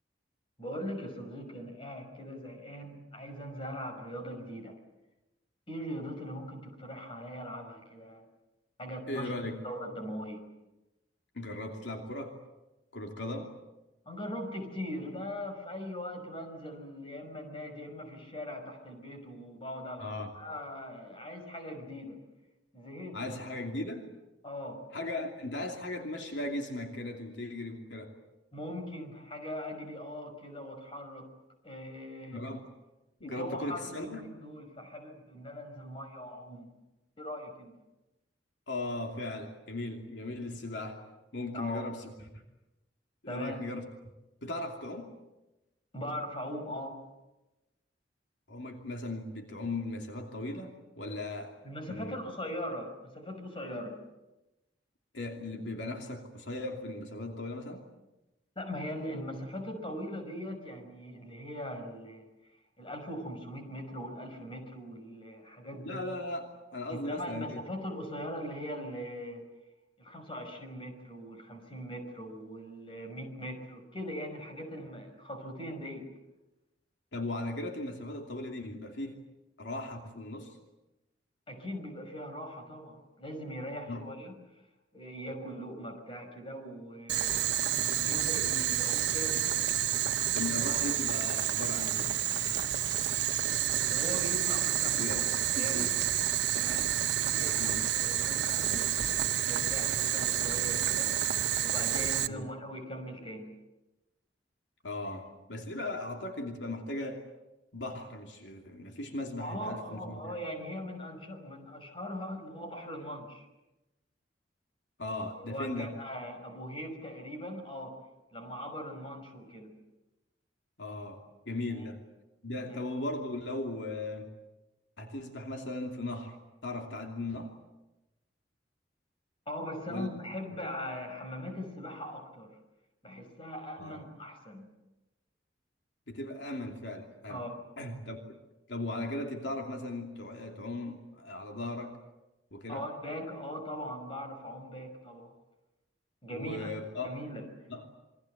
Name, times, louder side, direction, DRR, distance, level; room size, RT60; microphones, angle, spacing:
voice 1, 0.6-4.8 5.7-8.3 8.8-9.3 9.6-10.4 14.1-22.2 22.7-23.4 23.7-23.8 24.4-24.9 28.5-31.3 31.6-32.4 33.2-36.7 37.2-37.7 41.5-41.8 43.3-43.6 45.9-47.0 51.6-54.0 58.6-62.3 62.8-66.0 66.9-69.4 70.0-76.1 81.5-84.4 84.9-87.5 88.0-89.5 93.7-95.9 96.5-97.0 97.3-101.2 101.6-103.5 109.4-113.5 115.3-118.0 118.3-119.7 122.7-122.8 129.5-132.6 133.0-134.7 137.3-137.6 142.7-145.3 146.2-146.7 147.0-147.5, equal, 30° left, 5 dB, 5.6 m, -40 dB
voice 2, 9.1-9.6 11.3-12.4 12.9-13.5 20.0-20.3 23.1-24.1 24.9-28.1 32.3-32.6 33.2-34.3 38.7-41.0 41.3-42.1 43.2-43.8 44.4-45.1 48.5-51.6 51.9-52.2 55.1-57.9 65.8-67.6 77.1-79.2 79.6-80.6 83.9-84.1 90.3-92.1 95.0-95.9 97.6-97.8 102.3-102.5 104.8-107.3 107.7-110.3 115.0-115.9 120.8-122.0 122.4-124.3 125.0-126.4 126.6-127.6 129.9-130.1 133.8-134.0 136.1-137.4 137.8-138.2 138.7-142.0 142.5-142.8 146.3-147.2 147.7-147.9, left 2 dB, 75° left, 3 dB, 2.8 m, -37 dB
Boiling, 87.1-102.3, right 11 dB, 65° right, 0.8 m, -29 dB
28.0 x 23.0 x 8.0 m, 1.0 s
head